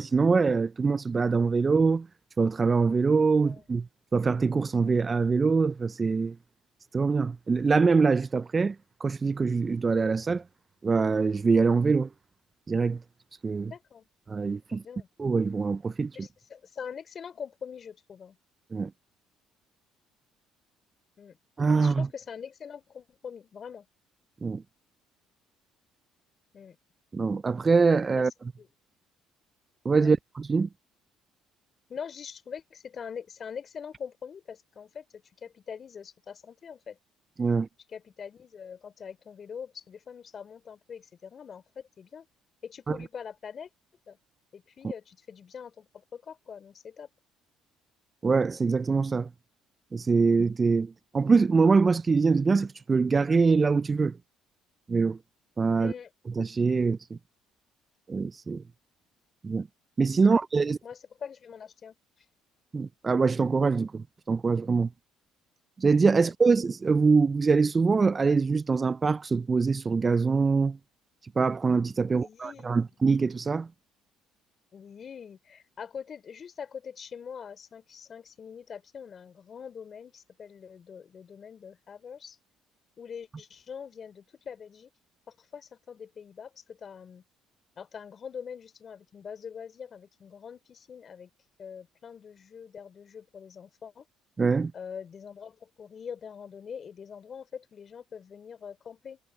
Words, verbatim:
Sinon, ouais, tout le monde se balade en vélo, tu vas au travail en vélo, tu vas faire tes courses en vé- à vélo, enfin, c'est c'est vraiment bien. Là même, là, juste après, quand je te dis que je, je dois aller à la salle, bah, je vais y aller en vélo, direct, parce que D'accord, euh, il fait trop bien. beau, ouais, ils vont en profiter. Et Tu c- c'est c'est un excellent compromis, je trouve, hein. vois. Ouais. Mm. Je Ah, trouve que c'est un excellent compromis, vraiment. ouais. Mm. Non. Après, Moi, euh, c'est- vas-y, ouais. vas-y, continue. Non, je dis, je trouvais que c'était un, e- c'est un excellent compromis parce qu'en fait, tu capitalises sur ta santé, en fait. Ouais. Tu capitalises euh, quand tu es avec ton vélo, parce que des fois, nous, ça monte un peu, et cetera. Bah, en fait, t'es bien. Et tu pollues pas la planète. Et puis, euh, tu te fais du bien à ton propre corps, quoi. Donc, c'est top. Ouais, c'est exactement ça. C'est, t'es- En plus, moi, moi, moi, ce qui vient de bien, c'est que tu peux le garer là où tu veux, vélo. Enfin, Mm. attaché, c'est euh, c'est bien. Mais sinon, Ouais. euh, Moi, c'est pour ça que je vais m'en acheter un. ah, ouais, je t'encourage, du coup. Je t'encourage vraiment. J'allais dire, est-ce que c'est- vous, vous y allez souvent aller juste dans un parc, se poser sur le gazon, je sais pas, prendre un petit apéro, faire un Oui, pique-nique et tout ça? oui. À côté de- juste à côté de chez moi, à cinq six minutes à pied, on a un grand domaine qui s'appelle le, do- le domaine de Havers, où les gens viennent de toute la Belgique, parfois certains des Pays-Bas, parce que tu as, alors t'as un grand domaine justement avec une base de loisirs, avec une grande piscine, avec euh, plein de jeux, d'aires de jeux pour les enfants, Ouais. euh, des endroits pour courir, des randonnées et des endroits en fait où les gens peuvent venir euh, camper.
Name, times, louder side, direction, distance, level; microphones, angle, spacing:
voice 1, 0.0-2.1 2.4-3.8 4.1-6.3 6.9-8.8 9.0-10.4 10.8-12.1 12.7-13.0 13.4-13.7 14.3-14.8 15.2-16.3 18.7-18.9 21.6-22.1 24.4-24.6 27.1-28.3 29.9-30.2 30.5-30.7 37.4-37.7 42.9-43.0 48.2-49.3 49.9-54.2 54.9-55.2 55.6-55.9 56.4-57.2 58.1-58.6 59.4-59.7 60.0-60.8 62.7-64.9 65.8-70.8 71.4-73.7 94.4-94.7, right 4 dB, 25° right, 0.3 m, -24 dB
voice 2, 13.7-14.1 14.7-15.1 16.1-18.4 21.2-21.4 21.8-23.9 26.5-26.8 28.2-28.7 30.0-30.2 31.9-37.0 37.9-42.3 42.6-43.7 44.1-44.2 44.5-47.1 55.8-56.1 60.2-60.4 60.8-61.9 66.2-66.3 72.1-72.9 74.7-82.4 83.0-84.9 85.3-87.2 87.8-91.3 91.6-94.1 94.7-99.2, left 7 dB, 40° left, 4.0 m, -43 dB
cardioid pair, 95°, 0 cm